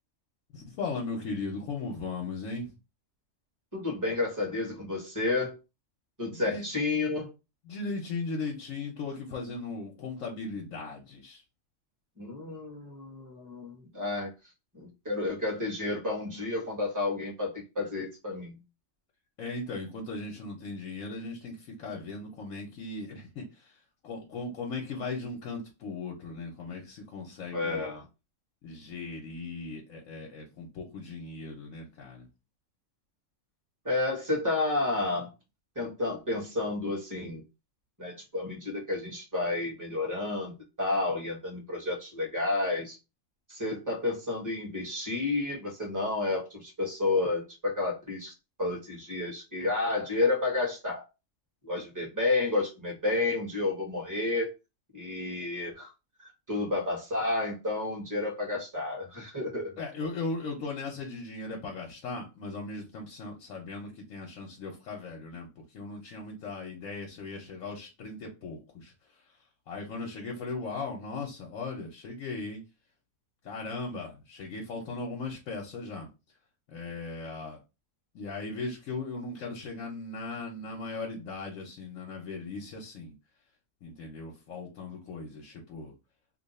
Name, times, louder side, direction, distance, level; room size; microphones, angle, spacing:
voice 1, 0.5-2.7 6.3-6.7 7.6-11.4 19.4-27.9 28.6-32.3 59.8-69.3 69.7-72.6 73.4-76.1 76.7-77.6 78.1-83.1 83.8-85.9, left 3 dB, 85° left, 1.2 m, -38 dB
voice 2, 3.7-5.5 6.2-7.3 12.2-14.3 14.7-18.6 27.5-28.0 33.8-35.3 35.7-37.4 38.0-43.0 43.5-48.3 48.6-51.0 51.6-54.5 54.9-55.9 56.2-59.7, left 2 dB, 15° right, 1.2 m, -31 dB
2.9 x 2.3 x 4.1 m
omnidirectional pair, 1.3 m